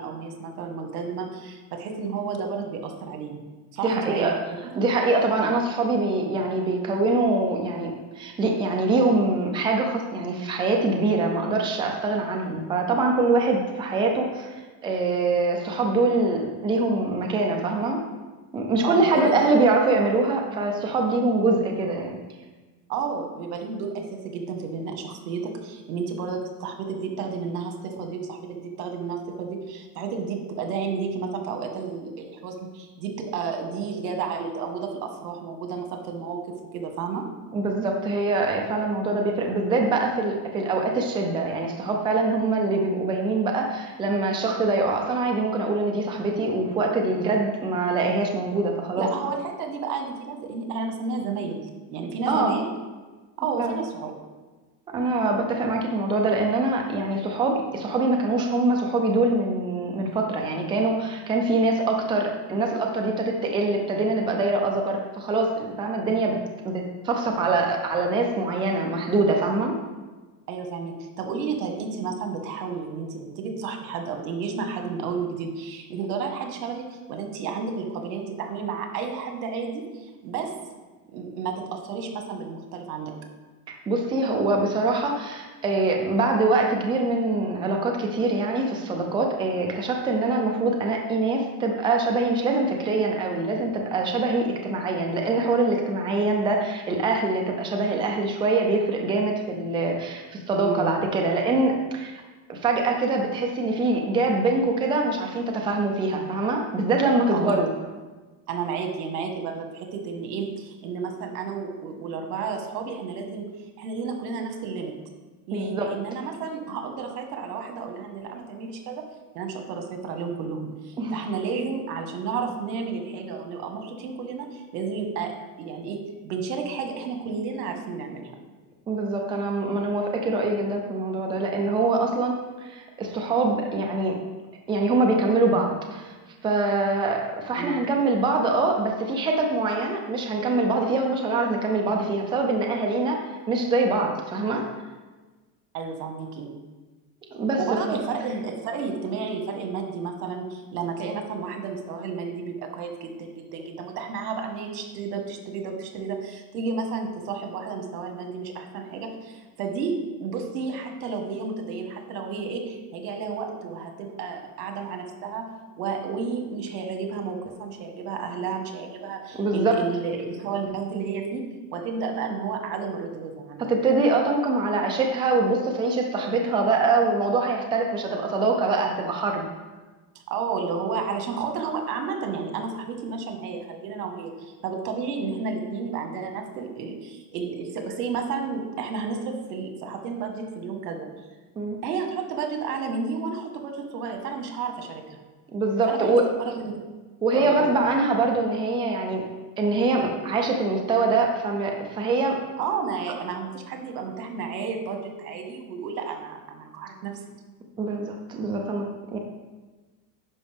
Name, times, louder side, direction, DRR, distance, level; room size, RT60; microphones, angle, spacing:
voice 1, 0.0-3.4 3.7-4.3 18.8-19.4 22.9-36.4 36.7-37.3 47.1-47.3 49.0-52.7 53.4-54.1 70.5-80.5 81.1-83.1 100.6-100.9 107.3-107.6 108.5-113.5 113.8-114.9 115.5-119.0 119.3-125.3 125.6-128.3 137.6-137.8 145.7-146.5 147.6-159.9 160.2-165.4 165.8-171.4 171.7-173.7 180.3-191.1 191.8-195.2 195.9-196.1 196.4-196.7 197.3-197.7 202.6-207.2, right 5 dB, 90° right, 4 dB, 1.6 m, -31 dB
voice 2, 3.8-4.3 4.8-18.0 18.5-22.2 37.5-49.1 52.3-52.6 53.6-53.8 54.9-66.4 66.6-69.7 83.7-102.2 102.5-107.7 115.5-115.9 121.0-121.2 128.9-132.4 132.6-134.2 134.7-136.1 136.4-143.2 143.5-144.6 147.3-147.6 147.9-148.0 169.4-169.7 173.6-179.4 191.6-191.8 195.5-196.2 197.2-199.2 199.6-202.4 207.8-209.2, right 3 dB, 10° right, 2 dB, 0.5 m, -24 dB
10.5 x 5.1 x 3.5 m, 1.2 s
supercardioid pair, 160°, 46 cm